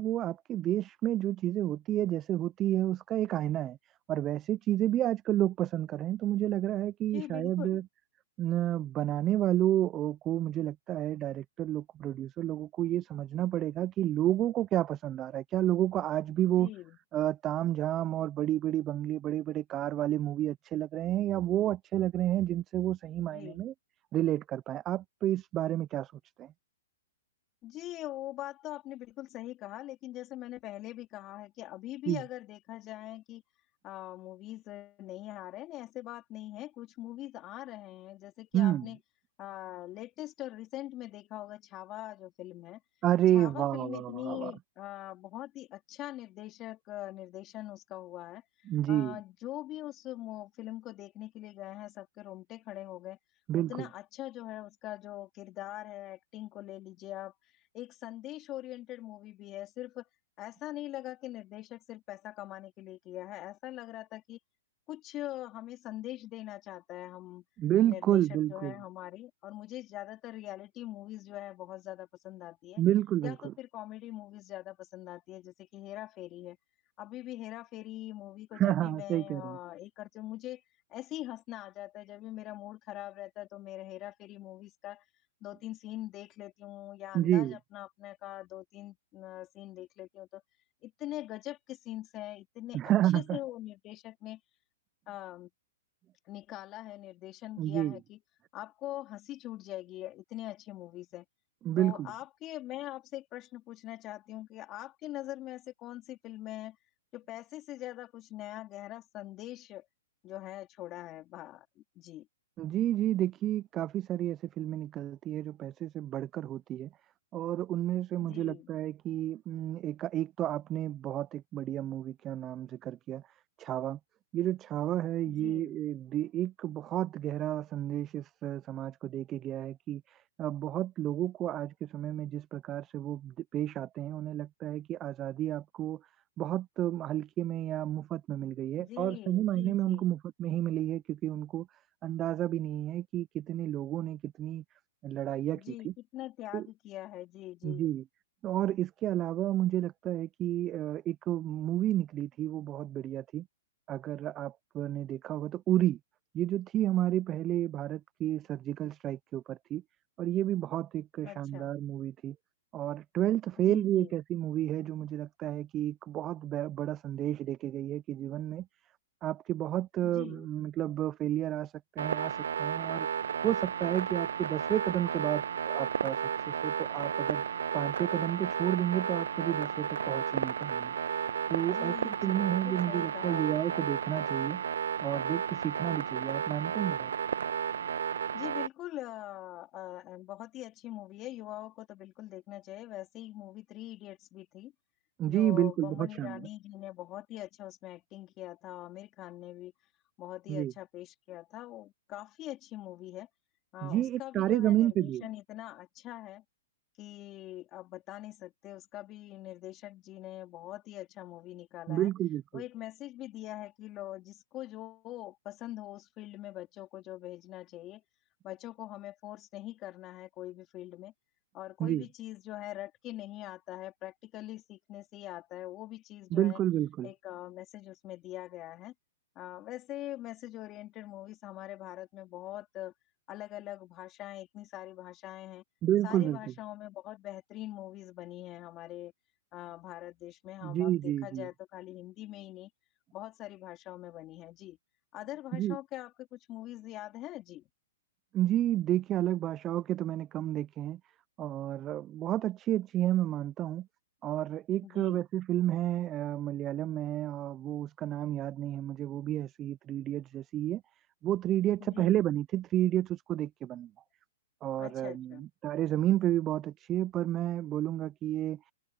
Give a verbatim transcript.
वो आपके देश में जो चीज़ें होती है, जैसे होती है उसका एक आईना है और वैसी चीज़ें भी आजकल लोग पसंद कर रहे हैं। तो मुझे लग रहा है कि जी, शायद बिल्कुल। न बनाने वालों ओ को मुझे लगता है डायरेक्टर लोग को, प्रोड्यूसर लोगों को ये समझना पड़ेगा कि लोगों को क्या पसंद आ रहा है। क्या लोगों को आज भी वो जी। अ, तामझाम और बड़ी-बड़ी बंगले, बड़े-बड़े कार वाले मूवी अच्छे लग रहे हैं या वो अच्छे लग रहे हैं जिनसे वो सही मायने जी। में रिलेट कर पाएँ? आप इस बारे में क्या सोचते हैं? जी, वो बात तो आपने बिल्कुल सही कहा, लेकिन जैसे मैंने पहले भी कहा है कि अभी भी जी, अगर देखा जाए कि अ, मूवीज़ नहीं आ रहे हैं, ऐसे बात नहीं है, कुछ मूवीज़ आ रहे हैं, जैसे कि हुँ। आपने अ, लेटेस्ट और रिसेंट में देखा होगा छावा जो फ़िल्म है। अरे छावा वाह, फ़िल्म वाह, वाह, इतनी वाह! अ, बहुत ही अच्छा निर्देशक अ, निर्देशन उसका हुआ है। जी, अ, जो भी उस मू फ़िल्म को देखने के लिए गए हैं, सबके रोंगटे खड़े हो गए। उतना बिल्कुल। अच्छा जो है उसका जो किरदार है, एक्टिंग को ले लीजिए आप, एक संदेश ओरिएंटेड मूवी भी है, सिर्फ़ ऐसा नहीं लगा कि निर्देशक सिर्फ़ पैसा कमाने के लिए किया है, ऐसा लग रहा था कि कुछ हमें संदेश देना चाहता है हम बिल्कुल, निर्देशक जो है बिल्कुल। हमारी और मुझे ज़्यादातर रियलिटी मूवीज़ जो है बहुत ज़्यादा पसंद आती है, बिल्कुल, या तो बिल्कुल। फिर कॉमेडी मूवीज़ ज़्यादा पसंद आती है, जैसे कि हेरा-फेरी है। अभी भी हेरा-फेरी मूवी को हाँ, जब भी हाँ, सही मैं कह रहे हैं। अ, एक करती हूँ, मुझे ऐसे ही हँसना आ जाता है, जब भी मेरा मूड ख़राब रहता है, तो मेरा हेरा-फेरी मूवीज़ का दो तीन सीन देख लेती हूँ या जी, अंदाज़ अपना-अपने का दो तीन अ, सीन देख लेती हूँ, तो इतने गज़ब के सीन्स हैं, इतने अच्छे से वो निर्देशक ने अ, निकाला है, निर्देशन किया जी, है कि आपको हँसी छूट जाएगी, इतनी अच्छी मूवीज़ है। तो बिल्कुल। आपके मैं आपसे एक प्रश्न पूछना चाहती हूँ कि आपकी नज़र में ऐसे कौन-सी फ़िल्में हैं, जो पैसे से ज़्यादा कुछ नया गहरा संदेश जो है छोड़ा है? भा जी। जी, जी, देखिए काफ़ी सारी ऐसी फ़िल्में निकलती हैं जो पैसे से बढ़कर होती है और उनमें से मुझे जी। लगता है कि उम, एक एक तो आपने बहुत एक बढ़िया मूवी का नाम ज़िक्र किया, छावा। ये जो छावा है ये जी। ए, दे एक बहुत गहरा संदेश इस समाज को दे के गया है कि अ, बहुत लोगों को आज के समय में जिस प्रकार से वो द पेश आते हैं, उन्हें लगता है कि आज़ादी आपको बहुत हल्के में या मुफ़्त में मिल गई है जी, और सही जी, मायने में जी। उनको मुफ़्त में ही मिली है क्योंकि उनको अंदाज़ा भी नहीं है कि कितने लोगों ने कितनी लड़ाइयाँ की जी, थी। कितना तो त्याग किया है। जी, जी। जी, और इसके अलावा मुझे लगता है कि अ, एक मूवी निकली थी वो बहुत बढ़िया थी। अगर आपने देखा होगा तो उरी, ये जो थी हमारे पहले भारत की सर्जिकल स्ट्राइक के ऊपर थी और ये भी बहुत एक अच्छा। शानदार मूवी थी। और ट्वेल्थ जी, फ़ेल भी जी। एक ऐसी मूवी है जो मुझे लगता है कि एक बहुत ब बड़ा संदेश दे के गई है कि जीवन में आपके बहुत जी। मतलब फेलियर आ सकते हैं आ सकते हैं और हो सकता है कि आपके दसवें कदम के बाद आपका सक्सेस हो, तो आप अगर पाँचवें कदम पे छोड़ देंगे, तो आप कभी दसवें तक पहुँच ही नहीं पाएँगे। तो ऐसी जी, जी, फ़िल्में हैं बिल्कुल जो मुझे सही लगता है कहा युवाओं आपने। को देखना चाहिए और देख के सीखना भी चाहिए। आप मानते हैं ये बात? जी, बिल्कुल अ अ अ, बहुत ही अच्छी मूवी है, युवाओं को तो बिल्कुल देखना चाहिए। वैसे ही मूवी थ्री इडियट्स भी थी, जो जी, बिल्कुल, बहुत बोमन शानदार। ईरानी जी ने बहुत ही अच्छा उसमें एक्टिंग किया था, आमिर खान ने भी बहुत ही जी। अच्छा पेश किया था, वो काफ़ी अच्छी मूवी है। अ, जी, एक उसका भी तारे जो है ज़मीन पे भी है। निर्देशन इतना अच्छा है कि आप बता नहीं सकते, उसका भी निर्देशक जी ने बहुत ही अच्छा मूवी निकाला है। बिल्कुल, वो बिल्कुल। एक मैसेज भी दिया है कि लो जिसको जो पसंद हो उस फ़ील्ड में बच्चों को जो भेजना चाहिए। बच्चों को हमें फ़ोर्स नहीं करना है कोई भी फ़ील्ड में और कोई जी, भी चीज़ जो है रट के नहीं आता है, प्रैक्टिकली सीखने से ही आता है, वो भी चीज़ जो है बिल्कुल, बिल्कुल। एक मैसेज उसमें दिया गया है। अ, वैसे मैसेज ओरिएंटेड मूवीज़ हमारे भारत में बहुत अलग-अलग भाषाएँ, इतनी सारी भाषाएँ हैं। बिल्कुल, सारी बिल्कुल। भाषाओं में बहुत बेहतरीन मूवीज़ बनी हैं हमारे अ, भारत देश में। हम जी, अब जी, देखा जी। जाए तो खाली हिंदी में ही नहीं, बहुत सारी भाषाओं में बनी है। जी। अदर जी। भाषाओं के आपके कुछ मूवीज़ याद हैं? जी। जी, देखिए अलग भाषाओं के तो मैंने कम देखे हैं और बहुत अच्छी-अच्छी हैं मैं मानता हूँ और एक जी। वैसे फ़िल्म है अ, मलयालम में है अ, वो उसका नाम याद नहीं है मुझे, वो भी ऐसे ही थ्री इडियट्स जैसी ही है। वो थ्री इडियट्स से जी। पहले बनी थी, थ्री इडियट्स उसको देख के बनी है और अच्छा, अच्छा। अम, तारे ज़मीन पे भी बहुत अच्छी है पर मैं बोलूँगा कि ये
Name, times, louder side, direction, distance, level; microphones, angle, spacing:
voice 1, 0.0-3.8 4.1-7.8 8.4-16.7 17.1-23.7 24.1-26.1 26.4-26.5 32.1-32.2 38.5-38.9 43.0-44.5 48.7-49.2 53.5-53.9 67.6-68.7 72.8-73.3 78.6-79.6 87.1-87.6 92.7-93.4 97.6-98.0 101.6-102.1 112.6-116.9 117.3-123.2 123.6-124.0 124.3-136.0 136.4-141.7 142.0-144.6 145.0-145.9 146.5-146.6 147.6-148.0 148.4-153.5 153.9-156.0 156.3-159.8 160.2-162.3 162.7-168.7 169.2-173.1 173.4-176.2 176.6-177.4 177.7-180.9 181.5-184.6 185.0-187.1 195.2-196.4 200.5-200.7 203.8-205.3 211.9-212.6 221.8-222.0 226.3-227.1 235.8-236.4 240.6-241.5 245.5-245.8 248.3-251.0 251.4-253.9 254.2-260.8 261.2-263.9 264.6-268.6, right 13 dB, 25° right, 0.5 m, -31 dB
voice 2, 7.1-7.8 16.6-17.0 23.2-23.6 27.6-33.4 33.8-39.0 39.4-42.8 43.3-53.2 53.5-60.1 60.4-64.4 64.9-67.4 67.8-72.8 73.2-76.6 77.0-80.6 80.9-85.0 85.4-90.4 90.8-94.4 95.1-95.5 96.2-98.2 98.5-101.2 101.8-106.8 107.1-109.8 110.2-111.7 111.9-112.3 118.2-118.7 125.3-125.7 138.8-140.1 145.6-147.9 161.2-161.7 163.6-164.1 170.0-170.5 181.6-183.7 188.3-194.7 195.3-199.7 200.2-203.3 203.7-206.4 207.0-212.1 212.5-218.0 218.4-221.1 221.5-226.6 227.0-228.9 229.3-232.9 233.3-235.6 236.0-239.1 239.5-242.7 243.1-244.8 245.1-247.6 254.8-255.2 261.8-262.2 264.8-265.5, left 15 dB, 30° left, 3.4 m, -43 dB
sound 1, 172.0-188.7, right 8 dB, 80° right, 0.4 m, -33 dB
hypercardioid pair, 135°, 0 cm